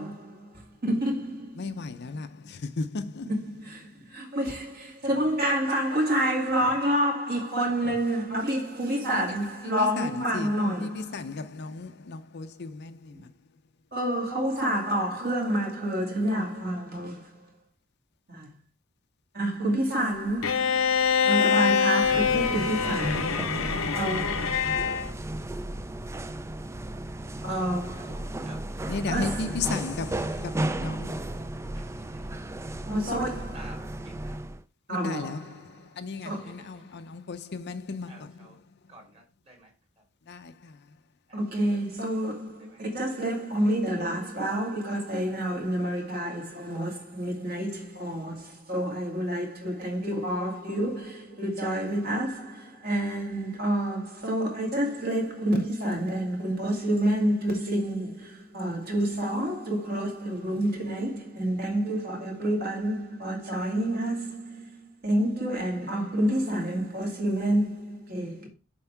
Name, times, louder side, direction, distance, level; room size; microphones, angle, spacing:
voice 1, 0.0-1.6 3.3-11.2 13.1-13.2 13.9-17.4 18.3-18.5 19.3-24.7 27.4-28.3 29.1-29.4 32.9-33.8 34.9-35.5 36.2-36.6 41.3-68.5, right 1 dB, 50° right, 2.4 m, -29 dB
voice 2, 1.5-3.3 9.0-13.3 28.8-31.6 34.9-39.0 40.3-40.9, left 4 dB, 55° left, 0.6 m, -36 dB
Bowed string instrument, 20.4-25.1, left 7 dB, 85° left, 0.8 m, -25 dB
sound 1, 22.0-34.6, right 1 dB, 15° right, 0.4 m, -34 dB
voice 3, 27.5-28.9 31.2-31.5 31.7-32.4 33.1-33.3 33.5-34.4 36.3-36.8 38.1-38.6 38.9-39.7 41.3-41.4 41.7-42.1 42.6-42.8, right 1 dB, 30° right, 2.6 m, -51 dB
7.2 x 4.6 x 4.5 m
head